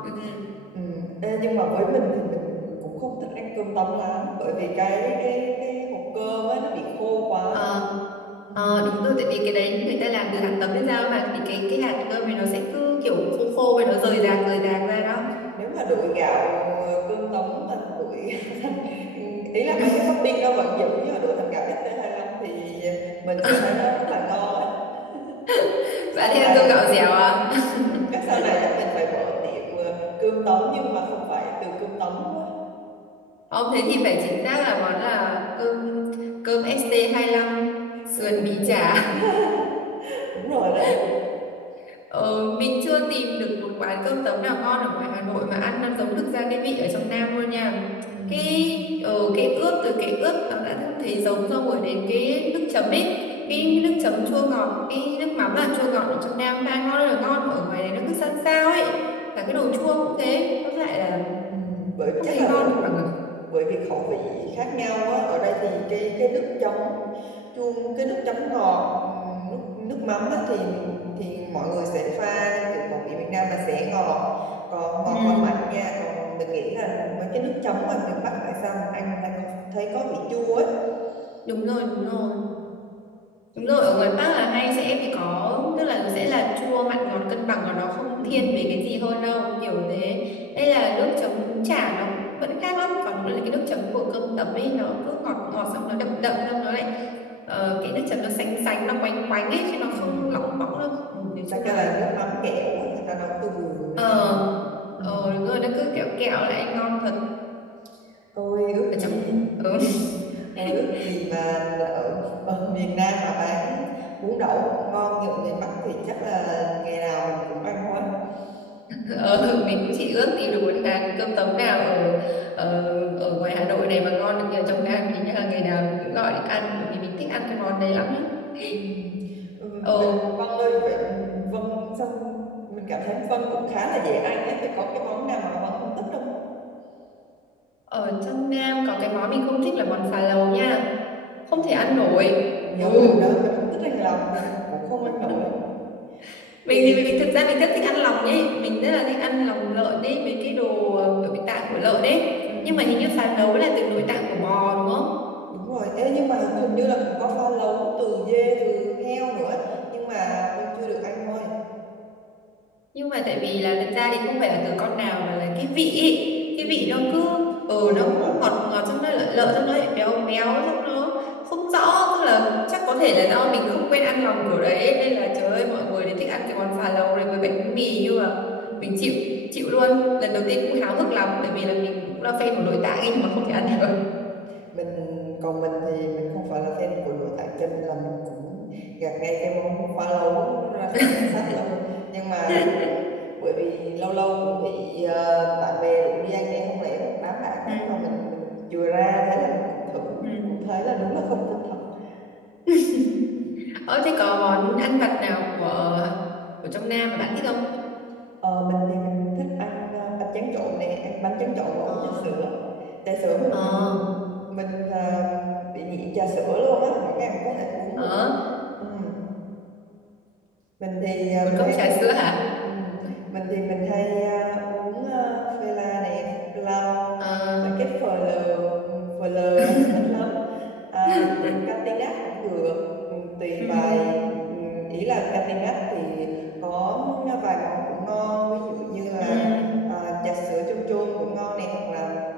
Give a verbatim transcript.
Ừm. Ừm, ê, nhưng mà với mình thì mình cũng không thích ăn cơm tấm lắm, bởi vì cái cái cái hộp cơm á, nó bị khô quá. Ờ, ờ, đúng rồi, tại vì cái đấy người ta làm từ hạt tấm hay sao mà thì cái cái hạt cơm này nó sẽ cứ kiểu khô khô và nó rời rạc rời rạc ra đó. Nếu mà đổi gạo ờ, cơm tấm thành đổi thành ý là mấy cái topping nó vẫn giữ, nhưng mà đổi thành gạo ét tê hai lăm thì mình sẽ thấy nó rất là ngon á. Chắc Bạn sau đi ăn cơm này gạo dẻo à? ừm, chắc sau này chắc mình phải mở tiệm ờ, cơm tấm nhưng mà không phải từ cơm tấm quá. Không, thế thì phải chính xác là món là cơm cơm ét tê lăm sườn bì Cơm chả. đúng rồi đấy. Ờ, mình chưa tìm được một quán cơm tấm nào ngon ở ngoài Hà Nội mà ăn nó giống được ra cái vị ở trong Nam luôn nha. Ừm. Cái ờ, cái ướp từ cái ướp nó đã thấy giống, xong rồi đến cái nước chấm ấy, cái nước chấm chua ngọt, cái nước mắm là chua ngọt ở trong Nam pha ngon là ngon, mà ở ngoài này nó cứ sao sao ấy. Cả cái đồ chua cũng thế, nó lại là Ừm, bởi không chắc thấy là ngon bởi được bằng ở. bởi vì khẩu vị khác nhau á. Ở đây thì cái cái nước chấm chua, cái nước chấm ngọt, ừm, nước nước mắm á, thì thì mọi người sẽ pha theo kiểu khẩu vị miền Nam là sẽ ngọt, còn ngọt và Ừ. mặn nha. Còn mình nghĩ là mấy cái nước chấm ở miền Bắc tại sao mình ăn lại có thấy có vị chua ấy. Đúng rồi, đúng rồi. Đúng rồi, ở ngoài Bắc là hay sẽ phải có, tức là nó sẽ là chua mặn ngọt cân bằng và nó không thiên về cái gì hơn đâu, kiểu thế. Đây là nước chấm bún chả nó cũng vẫn khác lắm, còn là cái nước chấm của cơm tấm ấy nó cứ ngọt ngọt, xong nó đậm đậm, xong nó lại ờ, cái nước chấm nó sánh sánh, nó quánh quánh ấy chứ nó không lỏng Ừm, bõng đâu. Ừ, nói chắc chung là là nước mắm kẹo á, người ta nấu từ đường hay sao á. ờ ờ đúng rồi, nó cứ kẹo kẹo lại ăn ngon thật. Tôi ước Ở trong gì ừ. tôi ước gì mà ở, ở miền Nam mà bán bún đậu ngon như ở miền Bắc thì chắc là ngày nào mình cũng ăn quá. Ờ, mình cũng chỉ ước tìm được một hàng cơm tấm nào ở ở, ở ngoài Hà Nội này mà ngon được như ở trong Nam, thì chắc là ngày nào mình cũng gọi để ăn, bởi vì mình thích ăn cái món đấy lắm nhá. Ừm, ừm, Ồ. Vân Vân ơi, vậy Vân sao mình cảm thấy Vân cũng khá là dễ ăn ấy, phải có cái món nào mà Vân không thích không? Ở trong Nam có cái món mình không thích là món phá lấu nha, không thể ăn nổi. Ừ. Giống mình đó, mình không thích ăn lòng nên cũng không ăn nổi. Mình thì mình thực Thì ra mình rất thích ăn lòng ấy, mình rất là thích ăn lòng lợn ấy, mấy cái đồ ờ, nội tạng của lợn ấy, nhưng mà hình như ừm, phá lấu là từ nội tạng của bò đúng không? đúng rồi. Ê, nhưng mà hình như là cũng có pha lấu từ dê, từ heo nữa, nhưng mà Vân chưa được ăn thôi. Nhưng mà tại vì là thật ra thì không phải là từ con nào mà là cái vị ý. Cái vị nó cứ ừ nó Ừ, đúng rồi. cũng ngọt ngọt, xong nó lợ lợ, xong nó lại béo béo, xong nó không rõ, tức là chắc có thể là do mình không quen ăn lòng kiểu đấy ấy, nên là trời ơi mọi người thì thích ăn cái món phà lầu này với bánh bánh mì, nhưng mà mình chịu chịu luôn. Lần đầu tiên cũng háo hức lắm, tại vì là mình cũng là fan của nội tạng ấy, nhưng mà không thể ăn được. Mình còn mình thì mình không phải là fan của nội tạng cho nên là mình cũng gạt ngay cái món phá lấu ra khỏi danh sách luôn. Nhưng mà cũng bởi vì lâu lâu cũng bị ờ, bạn bè rủ đi ăn nghe, không lẽ một đám bạn Ừ. đó mà mình mình chừa ra, thế là mình cũng thử, Ừ. cũng thấy là đúng là không thích thật. Ờ thế có món ăn vặt nào của của trong Nam mà bạn thích không? Ờ, mình thì mình thích ăn ờ, bánh tráng trộn nè, ăn bánh tráng trộn và uống trà Ờ. sữa. Trà sữa mình Ờ. mình ờ, bị nghiện trà sữa luôn á, mỗi ngày mình có thể uống được. Ờ. Ừ. mình thì ờ, Một mình cốc trà hay sữa hả? ừm, mình thì mình hay ờ, uống ờ, phê la nè, lao, mấy Ờ. cái phờ lờ, phờ lờ á, mình thích lắm. À, Catinat cũng được, ừm, tùy vài, Ừ. ừm, ý là Catinat thì có vài món cũng ngon, ví dụ như là Ừ. à, trà sữa chôm chôm cũng ngon nè, hoặc là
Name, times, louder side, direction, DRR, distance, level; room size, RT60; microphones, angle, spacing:
voice 1, 0.0-0.4 7.5-7.9 8.5-15.3 19.8-19.9 23.4-23.7 25.5-28.0 28.3-28.4 33.5-36.1 36.4-37.7 38.2-39.2 40.8-41.0 41.9-47.9 48.3-53.1 53.5-59.0 59.3-61.4 62.2-63.2 75.1-75.5 81.5-82.4 83.6-96.9 97.5-101.9 104.0-104.5 105.0-107.2 109.0-110.1 110.6-111.1 118.9-128.8 129.8-130.3 137.9-140.9 141.5-142.4 142.8-143.3 144.3-144.5 146.2-152.3 152.6-155.1 162.9-166.2 166.6-178.4 178.8-179.2 179.5-184.0 190.9-191.6 192.5-192.9 197.7-198.0 200.1-200.5 202.7-203.2 203.7-206.2 206.6-207.6 211.8-212.4 213.5-214.1 218.0-218.3 221.4-222.4 223.0-223.1 227.2-227.8 229.6-230.0 231.0-231.6 233.6-234.1 239.2-239.7, left 3 dB, 50° left, 1 dB, 4.1 m, -22 dB
voice 2, 0.7-7.6 8.5-8.9 15.0-15.2 15.6-25.4 26.2-26.7 27.7-32.5 38.1-39.7 40.0-40.9 48.1-48.5 53.5-53.8 61.5-62.7 63.5-79.3 79.7-80.7 82.4-82.6 88.2-88.6 97.7-97.8 99.9-100.4 101.4-104.4 105.0-105.4 108.3-109.4 109.9-118.1 128.7-129.2 129.6-130.1 130.4-136.3 141.5-142.0 142.7-145.6 146.2-147.1 152.5-152.8 155.5-159.6 159.9-161.5 166.6-167.0 167.9-168.4 178.7-179.0 183.6-183.8 184.7-193.0 193.4-201.8 203.3-203.5 208.4-212.6 213.0-214.2 214.5-218.1 218.8-219.2 220.8-221.9 222.6-223.0 223.3-226.3 226.5-227.2 227.6-231.4 231.7-232.8 233.1-239.5 239.9-242.2, right 2 dB, 50° right, -1 dB, 4.7 m, -25 dB
29.5 x 11.5 x 4.0 m, 2.5 s
cardioid pair, 80°, 17 cm